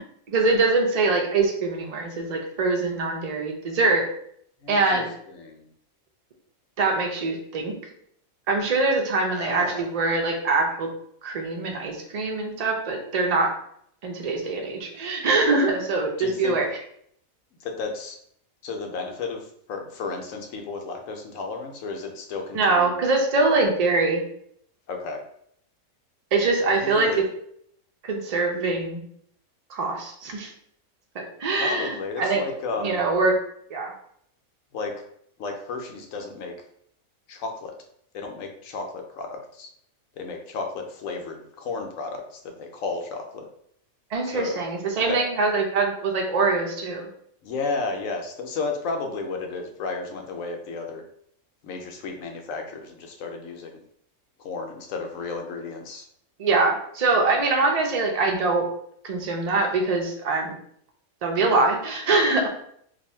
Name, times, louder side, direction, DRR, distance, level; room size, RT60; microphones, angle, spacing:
voice 1, 0.3-4.1 4.7-5.1 6.8-7.7 8.5-10.9 11.2-13.5 14.0-16.8 22.5-24.2 26.3-27.2 28.0-29.0 29.7-30.5 31.1-32.4 32.8-33.3 33.7-33.9 44.1-47.1 56.4-58.7 59.0-60.6 61.2-62.5, right 3 dB, 50° right, 1 dB, 0.5 m, -23 dB
voice 2, 4.6-5.0 5.4-5.7 9.3-9.9 16.2-16.6 17.6-18.2 18.6-19.4 19.7-23.0 24.9-25.2 26.7-27.2 31.6-33.0 34.7-34.9 35.4-36.5 37.3-37.7 38.1-38.9 39.2-39.7 40.2-43.5 44.2-44.6 45.1-45.2 47.4-51.0 51.6-53.7 54.4-56.0, left 4 dB, 70° left, 3 dB, 1.0 m, -33 dB
2.6 x 2.6 x 4.2 m, 0.68 s
omnidirectional pair, 1.5 m